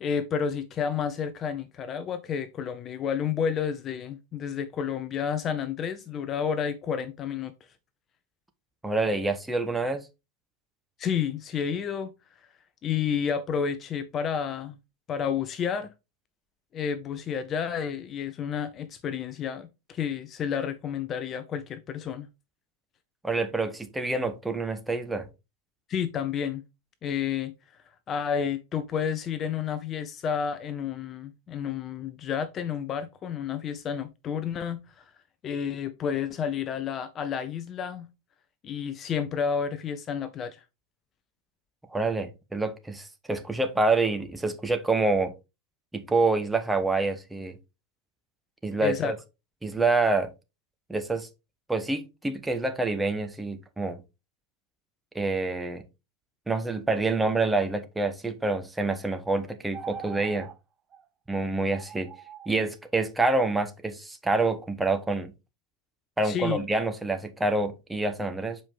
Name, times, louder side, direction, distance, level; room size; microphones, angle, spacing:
voice 1, 0.0-7.5 11.0-12.1 12.8-14.8 15.1-15.9 16.7-22.3 25.9-26.6 27.0-27.5 28.1-35.0 35.4-38.1 38.6-40.6 48.8-49.1 66.2-66.6, left 7 dB, 30° left, 0.6 m, -30 dB
voice 2, 8.8-10.0 23.2-25.3 41.9-45.3 45.9-47.6 48.6-49.1 49.6-50.3 50.9-51.3 51.7-54.0 55.1-55.8 56.5-60.5 61.3-62.1 62.5-65.3 66.2-68.6, right 3 dB, 5° right, 1.1 m, -27 dB
sound 1, 59.7-60.5 60.9-61.0 61.6-62.5, right 6 dB, 25° right, 0.7 m, -42 dB
7.4 x 4.9 x 3.5 m
figure-of-eight pair, 90°, 0 cm